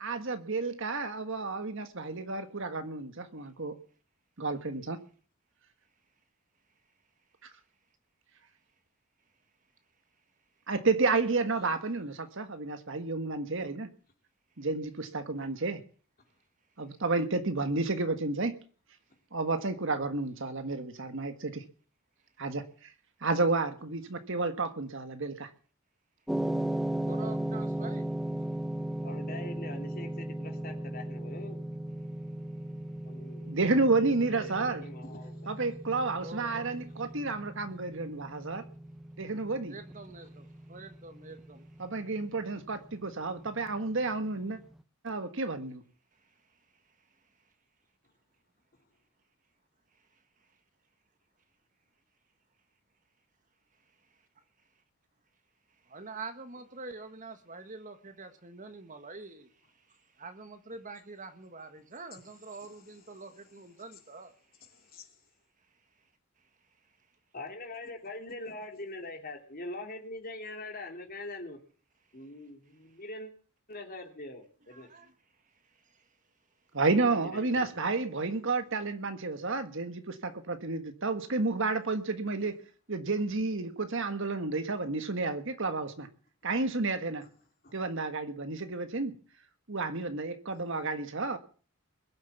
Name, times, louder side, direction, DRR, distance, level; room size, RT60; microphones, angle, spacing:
voice 1, 0.0-3.8 4.4-5.0 10.7-13.9 14.6-15.8 16.8-18.5 19.3-21.7 22.4-22.9 23.2-25.5 33.5-34.8 35.5-38.6 39.2-39.7 41.8-44.6 45.0-45.8 76.7-82.6 82.9-86.1 86.4-87.2 87.7-89.1 89.7-91.4, right 3 dB, 60° right, 8 dB, 1.6 m, -31 dB
sound 1, 26.3-44.5, right 1 dB, ahead, 0.6 m, -37 dB
voice 2, 26.9-28.1 36.2-36.7 39.7-41.7 46.1-46.3 49.9-50.0 55.8-64.3 74.7-75.1 75.5-76.0, right 3 dB, 35° right, 8 dB, 1.5 m, -46 dB
voice 3, 29.0-31.6 33.0-33.6 33.9-35.5 62.1-62.2 64.7-65.1 67.3-71.6 72.1-73.3 73.7-74.9 77.0-77.7 87.6-87.7, left 2 dB, 40° left, 3 dB, 2.9 m, -43 dB
21.5 x 7.9 x 7.0 m, 0.42 s
head